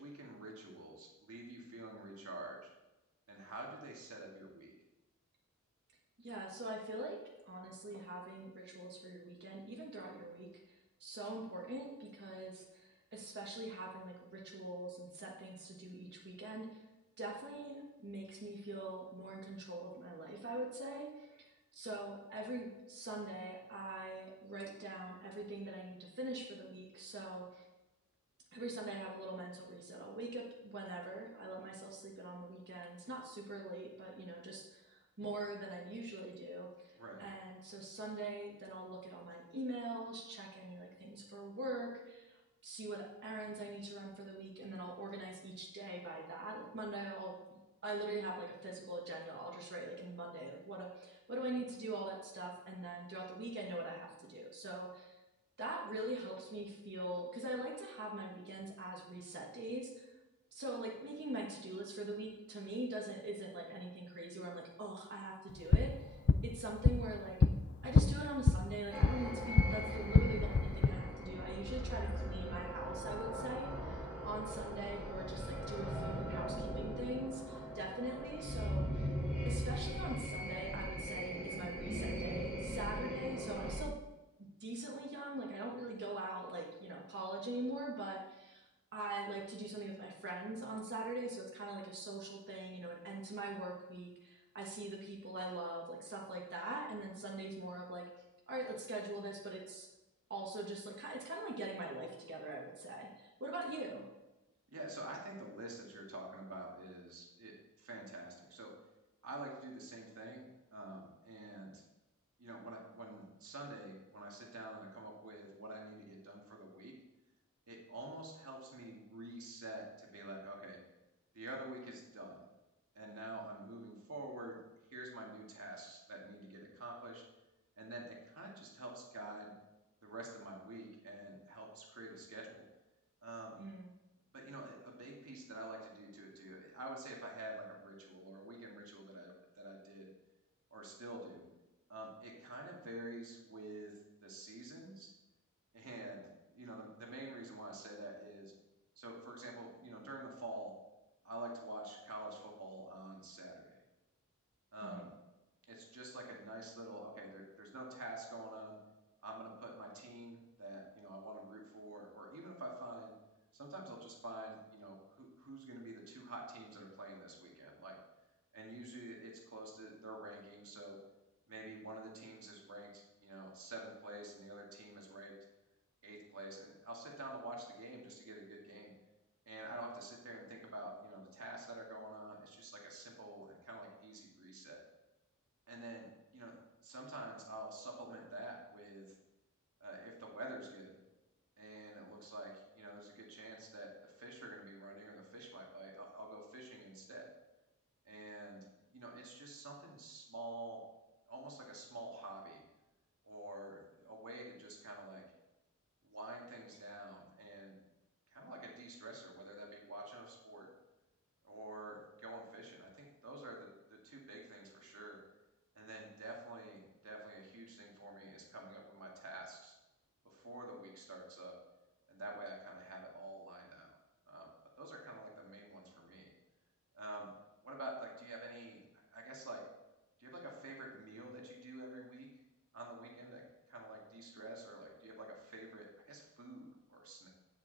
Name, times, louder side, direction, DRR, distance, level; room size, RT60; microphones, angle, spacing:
voice 1, 0.0-2.7 3.3-4.7 37.0-37.3 104.7-108.7 109.2-111.8 112.4-116.9 117.7-120.8 121.3-122.5 122.9-124.6 124.9-127.3 127.8-129.5 130.0-132.6 133.2-133.6 134.3-140.1 140.7-141.4 141.9-145.1 145.7-148.5 149.0-150.7 151.2-153.8 154.7-155.1 155.7-158.8 159.2-163.1 163.5-168.0 168.5-171.0 171.5-175.3 176.0-178.9 179.5-184.8 185.7-186.1 186.3-186.6 186.8-189.2 189.8-191.0 191.6-197.3 198.0-200.8 201.3-202.6 203.2-205.2 206.0-207.8 208.3-210.7 211.4-215.2 215.7-219.7 220.2-221.5 222.1-224.0 224.3-224.5 224.8-226.3 226.9-227.3 227.6-229.6 230.2-232.3 232.7-237.3, right 2 dB, 85° right, 0 dB, 2.0 m, -49 dB
voice 2, 6.2-10.5 11.0-16.8 17.2-21.5 21.7-27.6 28.5-36.9 37.2-55.2 55.6-60.1 60.5-67.4 67.8-79.1 79.4-84.0 84.4-98.1 98.5-99.9 100.3-104.1 133.6-133.9 154.8-155.0, right 2 dB, 50° right, -1 dB, 1.5 m, -44 dB
sound 1, 65.5-69.7 70.0-70.9, left 4 dB, 55° left, 0.4 m, -30 dB
sound 2, 68.9-83.8, equal, 5° right, 1.9 m, -40 dB
9.0 x 7.4 x 4.1 m, 0.98 s
head